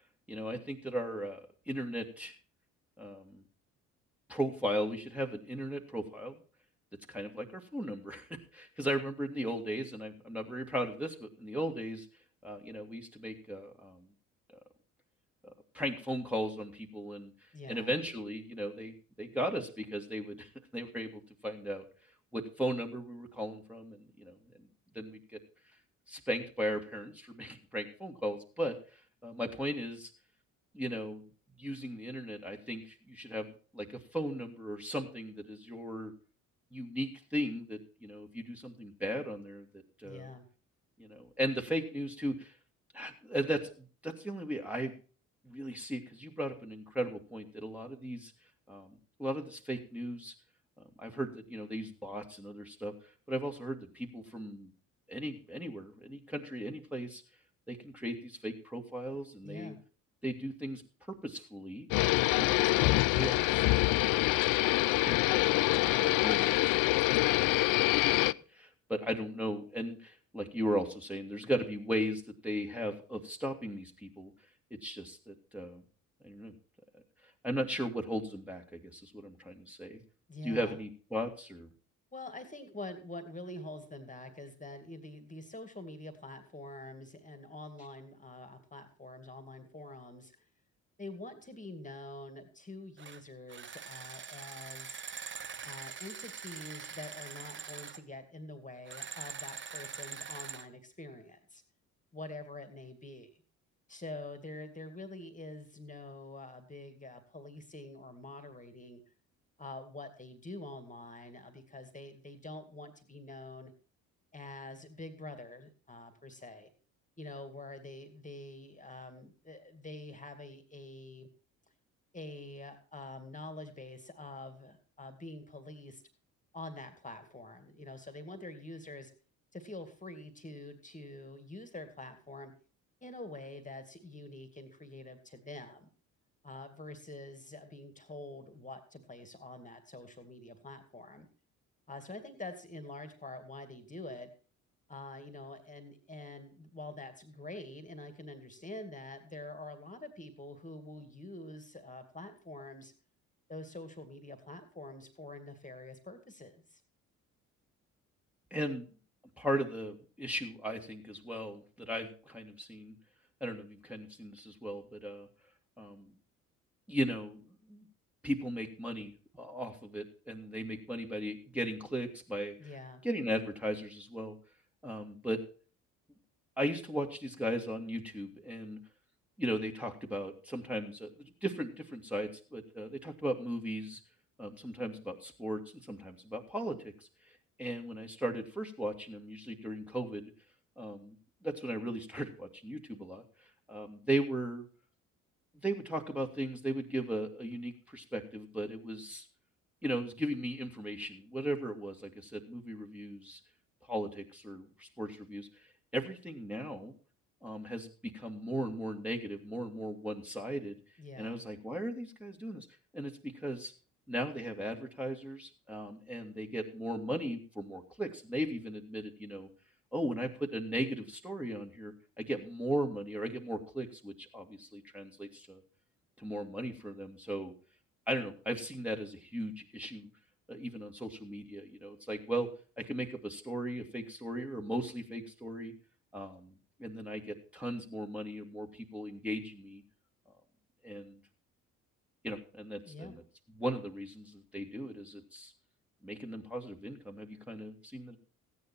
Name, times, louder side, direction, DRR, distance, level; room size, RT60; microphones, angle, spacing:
voice 1, 0.3-2.3 3.0-3.4 4.3-6.4 7.1-12.1 12.4-14.1 15.4-21.8 22.3-24.4 24.9-25.4 26.1-30.1 30.7-31.2 31.6-36.1 36.7-39.7 40.0-40.3 41.0-42.5 42.9-45.0 45.5-48.3 48.7-48.9 49.2-50.3 51.0-54.7 55.1-57.2 57.7-59.7 60.2-60.8 61.1-61.9 62.3-64.4 65.0-66.8 67.2-67.5 68.2-74.3 74.7-75.8 76.2-76.5 77.4-80.0 80.4-81.7 158.5-158.9 159.4-162.9 163.4-165.3 165.8-166.1 166.9-167.4 167.7-167.9 168.2-172.5 173.0-174.4 174.8-175.4 176.6-178.8 179.4-184.0 184.4-186.9 187.6-190.3 190.8-191.2 191.4-193.2 193.7-194.6 195.6-199.3 199.8-203.4 203.9-205.7 205.9-206.9 207.4-210.8 211.2-212.7 212.9-213.7 214.1-219.5 219.9-225.6 226.2-227.5 228.1-230.1 230.5-232.5 232.8-235.7 236.1-236.5 236.8-239.8 240.8-241.2 242.2-243.2 243.6-245.5 246.0-248.2, equal, 5° right, 1 dB, 2.1 m, -37 dB
voice 2, 17.5-18.0 40.0-40.5 59.4-59.8 80.3-80.8 82.1-90.3 91.0-95.0 95.6-101.6 102.1-103.4 103.9-109.0 109.6-113.7 114.3-116.7 117.2-121.3 122.1-126.0 126.5-129.1 129.5-132.5 133.0-135.9 136.4-141.3 141.9-144.3 144.9-152.9 153.5-156.8 172.6-173.0 211.0-211.4 242.8-243.2, left 2 dB, 20° left, 9 dB, 2.2 m, -46 dB
sound 1, 61.9-68.3, left 20 dB, 50° left, 0.5 m, -26 dB
sound 2, 93.0-93.2 93.5-98.0 98.9-100.7, right 6 dB, 25° right, 1.0 m, -43 dB
15.5 x 9.6 x 4.5 m, 0.39 s
figure-of-eight pair, 50°, 42 cm